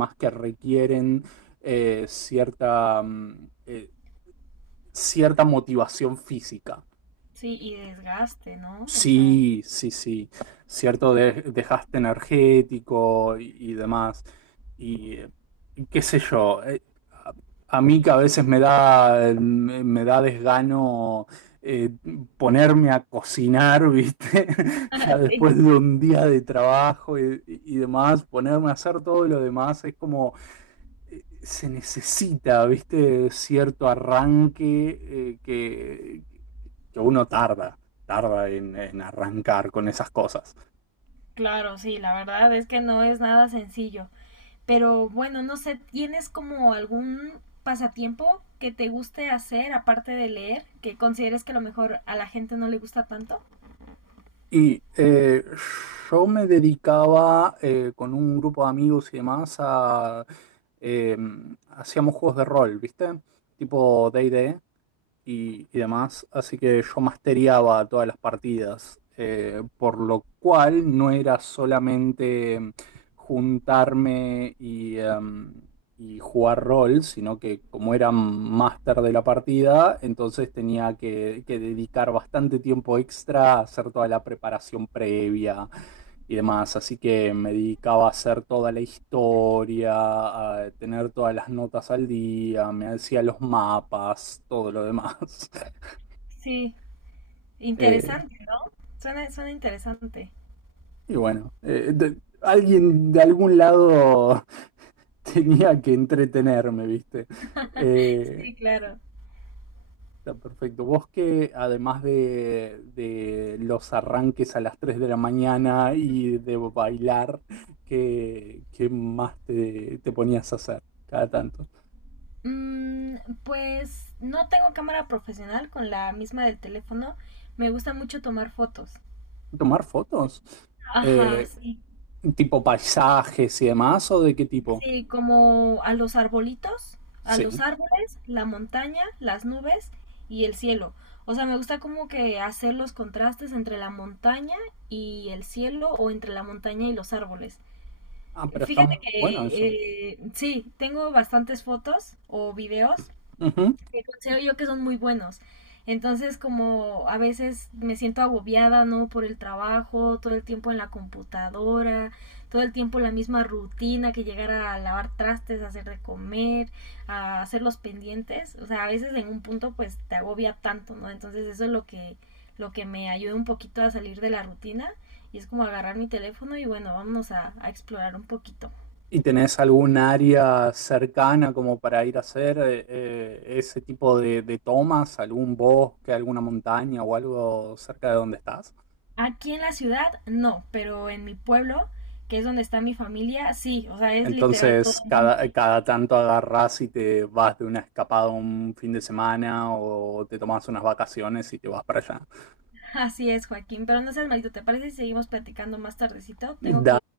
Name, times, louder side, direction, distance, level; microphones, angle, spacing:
voice 1, 0.0-1.3 1.6-3.4 3.7-3.9 4.9-6.8 8.9-14.1 14.8-15.3 15.8-16.8 17.7-30.6 31.1-36.2 37.0-37.7 38.1-40.4 54.5-60.2 60.8-63.2 63.6-64.6 65.3-68.9 69.2-72.7 73.2-75.5 76.0-85.9 86.3-96.0 97.8-98.0 101.1-104.7 105.3-107.5 107.8-108.5 110.3-117.6 117.9-118.5 118.8-120.8 121.1-121.5 129.6-130.6 131.0-131.5 132.2-134.8 137.3-137.6 148.4-148.9 149.2-149.5 153.4-153.8 179.1-187.8 188.0-188.6 194.2-202.5 206.6-207.0, right 10 dB, 70° right, 1.1 m, -22 dB
voice 2, 7.4-9.3 24.9-25.4 41.4-44.1 44.3-47.4 47.7-53.4 53.9-54.0 96.4-96.7 97.6-98.7 99.0-100.3 107.4-108.1 108.4-109.0 122.4-123.9 124.2-127.1 127.6-128.9 130.8-131.7 134.8-136.8 137.2-139.8 140.3-140.9 141.3-147.5 148.5-152.0 152.3-153.0 153.9-155.4 155.7-172.1 172.6-174.9 175.3-178.7 189.2-191.9 192.3-195.3 202.8-207.0, right 1 dB, 15° right, 2.6 m, -25 dB
omnidirectional pair, 1.2 m